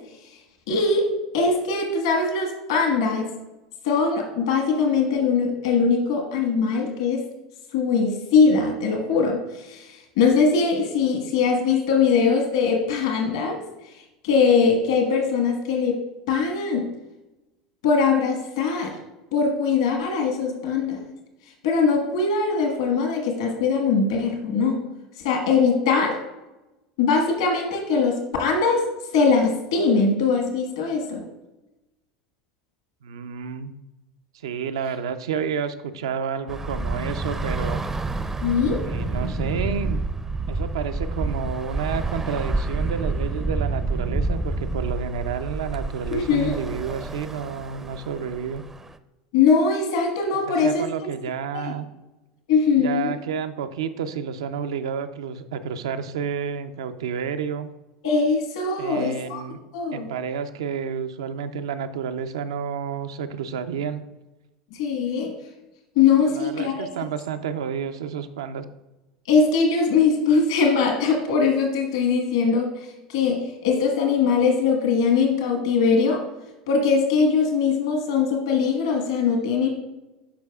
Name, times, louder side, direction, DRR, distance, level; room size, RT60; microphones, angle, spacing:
voice 1, 0.7-1.1 1.3-3.3 3.8-7.2 7.7-13.6 14.2-16.9 17.8-18.9 19.3-21.0 21.6-24.8 25.2-26.2 27.0-28.8 29.1-31.2 38.4-38.8 46.1-46.6 49.3-51.1 51.5-51.7 52.5-53.1 58.0-59.4 59.7-60.1 64.7-65.3 65.9-66.7 69.3-72.7 73.1-76.2 76.7-79.7, left 5 dB, 75° left, 1 dB, 1.5 m, -21 dB
voice 2, 33.0-33.7 34.3-37.8 38.8-40.0 40.5-48.6 50.5-51.9 52.8-57.7 58.8-59.6 59.9-64.0 66.3-68.6, right 7 dB, 80° right, 10 dB, 0.5 m, -30 dB
Bus / Traffic noise roadway noise, 36.5-49.0, right 2 dB, 15° right, 0.4 m, -28 dB
11.5 x 4.8 x 2.3 m, 1.0 s
hypercardioid pair, 90°, 3 cm